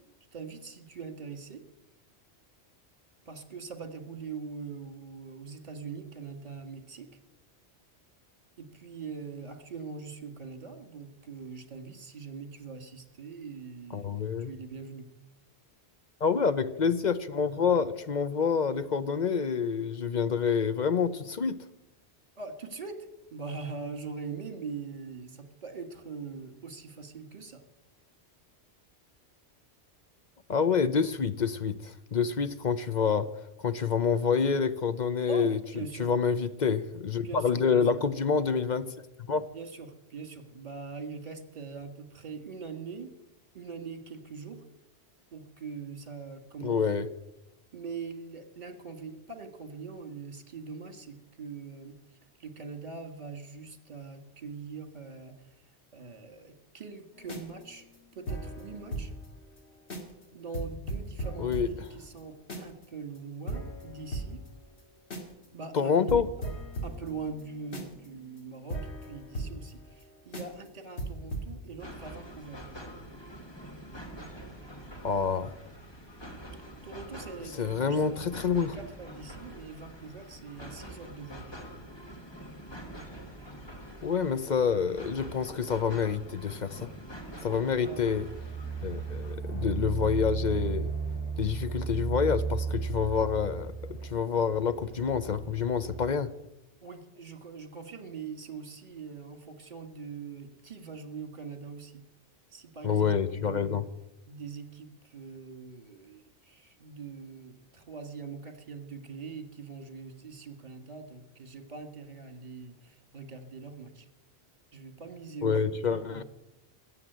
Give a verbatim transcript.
je t'invite si tu es intéressé, parce que ça va dérouler aux, aux États-Unis, Canada, Mexique. Et puis euh, actuellement je suis au Canada, donc euh, je t'invite si jamais tu veux assister, Ah et ouais. tu es les bienvenus. Ah ouais, avec plaisir. Tu m'envoies, tu m'envoies les coordonnées et je viendrai vraiment tout de suite. Ah, tout de suite? Bah j'aurais aimé, mais ça peut pas être euh, aussi facile que ça. Ah ouais, de suite, de suite. De suite, quand tu vas, quand tu vas m'envoyer les Oh oui, coordonnées, bien tu, tu sûr, vas m'inviter. Je bien parle sûr, de bien la sûr, Coupe du Monde deux mille vingt-six, tu vois? bien sûr, bien sûr. Bah il reste euh, à peu près une année, une année et quelques jours pour que ça commence. Ouais. Mais l'inconvénient, pas l'inconvénient, le- ce qui est dommage, c'est que euh, le Canada va juste accueillir euh, euh, quelques matchs, peut-être huit matchs, dans deux différents Oui. pays qui sont un peu loin d'ici. Bah, un peu, Toronto? un peu loin du, du Maroc et puis d'ici aussi. Il y a un terrain à Toronto et l'autre à Vancouver. Ah, Toronto, c'est c'est juste vraiment très très loin. quatre heures d'ici et Vancouver, c'est à six heures de vol. Ouais, mais ça, je pense que ça va mériter de faire ça. Ça va Ah, mériter euh, de le voyage et les difficultés du voyage parce que tu vas voir, euh, tu vas voir la Coupe du Monde. C'est la Coupe du Monde, c'est pas rien. oui, je, co- je confirme, mais c'est aussi euh, en fonction de qui va jouer au Canada aussi. Si par exemple Ouais, tu as euh, raison. des équipes euh, de troisième ou quatrième degré qui vont jouer aussi ici au Canada, donc j'ai pas intérêt à aller regarder leur match. Je vais pas miser au Ouais, tu foot. as raison.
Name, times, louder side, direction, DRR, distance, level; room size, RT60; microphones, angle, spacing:
voice 1, 0.3-1.6 3.2-7.1 8.6-15.1 22.3-27.6 35.3-36.1 37.2-38.0 39.5-43.1 43.5-44.6 45.3-46.8 47.7-51.9 52.4-55.5 55.9-57.9 58.1-59.1 60.3-64.4 65.5-65.9 66.8-72.6 76.8-81.5 87.5-88.0 96.8-102.0 102.5-103.9 104.3-114.1 114.7-115.6 115.9-116.2, right 5 dB, 45° right, 8 dB, 1.8 m, -42 dB
voice 2, 13.9-14.5 16.2-21.6 30.5-33.3 33.6-35.6 36.0-38.9 39.3-39.5 46.6-47.1 61.4-61.7 65.7-66.3 75.0-75.5 77.6-78.8 84.0-86.9 87.4-88.3 88.8-90.9 91.4-93.7 94.0-96.3 102.8-103.8 115.4-116.2, left 6 dB, 50° left, 12 dB, 0.8 m, -27 dB
sound 1, 57.1-59.3 59.6-59.7 59.9-60.2 60.5-62.8 63.2-63.3 63.5-65.5 65.8-65.9 66.1-70.0 70.3-70.7 71.0-71.5, right 1 dB, 85° left, 2.5 m, -38 dB
Train Track Joints Slow (Loop), 71.8-89.3, right 1 dB, 25° left, 1.8 m, -45 dB
sound 2, 87.8-96.1, right 5 dB, 10° left, 6.2 m, -35 dB
15.0 x 7.8 x 9.1 m, 0.91 s
omnidirectional pair, 1.1 m